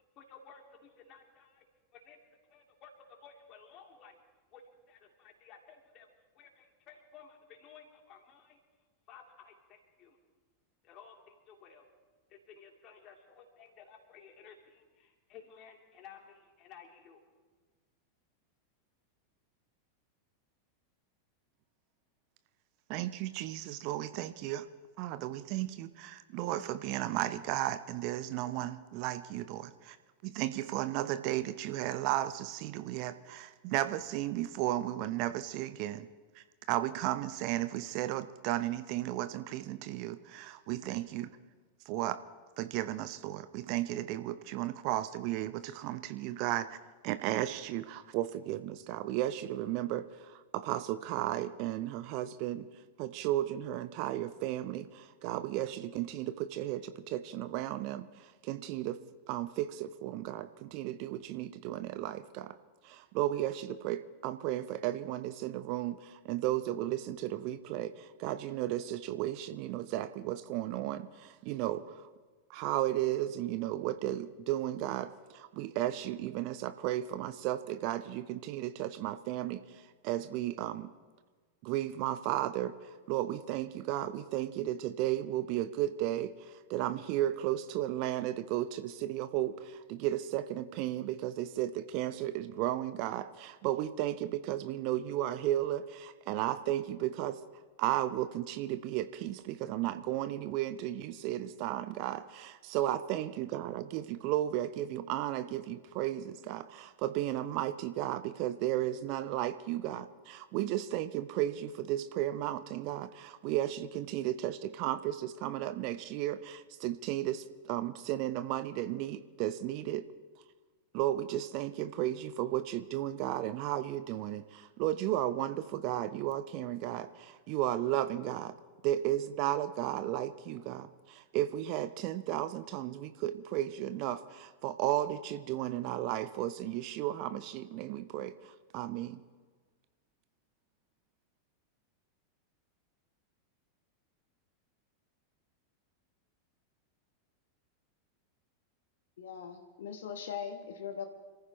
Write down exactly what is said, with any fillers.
for your words that we should not die, but then declare the work of the Lord, and with long life will you satisfy thee. I thank you that we're being transformed by the renewing of our mind. Father, I thank you that all things are well. It's in your Son Yeshua's name that I pray and intercede. Amen, and I mean, and I yield. Thank you, Jesus, Lord. We thank you, Father. We thank you, Lord, for being a mighty God, and there is no one like you, Lord. We thank you for another day that you had allowed us to see that we have never seen before and we will never see again. God, we come and saying if we said or done anything that wasn't pleasing to you, we thank you for forgiving us, Lord. We thank you that they whipped you on the cross, that we are able to come to you, God, and ask you for forgiveness, God. We ask you to remember Apostle Kai and her husband, her children, her entire family. God, we ask you to continue to put your hedge of protection around them. Continue to um, fix it for them, God. Continue to do what you need to do in their life, God. Lord, we ask you to pray. I'm praying for everyone that's in the room and those that will listen to the replay. God, you know their situation. You know exactly what's going on. You know how it is and you know what they're doing, God. We ask you, even as I pray for myself, that God, you continue to touch my family as we um, grieve my father. Lord, we thank you, God. We thank you that today will be a good day, that I'm here close to Atlanta to go to the City of Hope to get a second opinion because they said the cancer is growing, God. But we thank you because we know you are a healer. And I thank you because I will continue to be at peace because I'm not going anywhere until you say it's time, God. So I thank you, God. I give you glory. I give you honor. I give you praises, God, for being a mighty God, because there is none like you, God. We just thank and praise you for this prayer mountain, God. We ask you to continue to touch the conference that's coming up next year. Continue to um, send in the money that need that's needed. Lord, we just thank and praise you for what you're doing, God, and how you're doing it. Lord, you are a wonderful God. You are a caring God. You are a loving God. There is not a God like you, God. If we had ten thousand tongues, we couldn't praise you enough for all that you're doing in our life for us. In Yeshua HaMashiach's name we pray. Amen. Yeah, Miss Lachey, if you're available.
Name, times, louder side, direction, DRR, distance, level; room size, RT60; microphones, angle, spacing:
voice 1, 0.1-1.6 1.9-2.2 2.5-4.2 4.5-4.6 4.9-6.1 6.3-8.6 9.1-10.2 10.8-11.9 12.3-17.2, left 6 dB, 35° left, 1 dB, 3.1 m, -55 dB
voice 2, 22.9-24.7 25.0-30.0 30.2-36.1 36.3-41.3 41.9-42.2 42.6-46.8 47.0-52.7 53.0-59.0 59.3-62.6 62.8-72.1 72.5-80.9 81.6-97.4 97.8-120.1 120.9-128.5 128.8-139.2, right 13 dB, 45° right, 13 dB, 0.7 m, -34 dB
voice 3, 149.2-151.0, left 7 dB, 60° left, 6 dB, 1.3 m, -40 dB
27.0 x 14.5 x 3.1 m, 1.4 s
figure-of-eight pair, 90°, 0 cm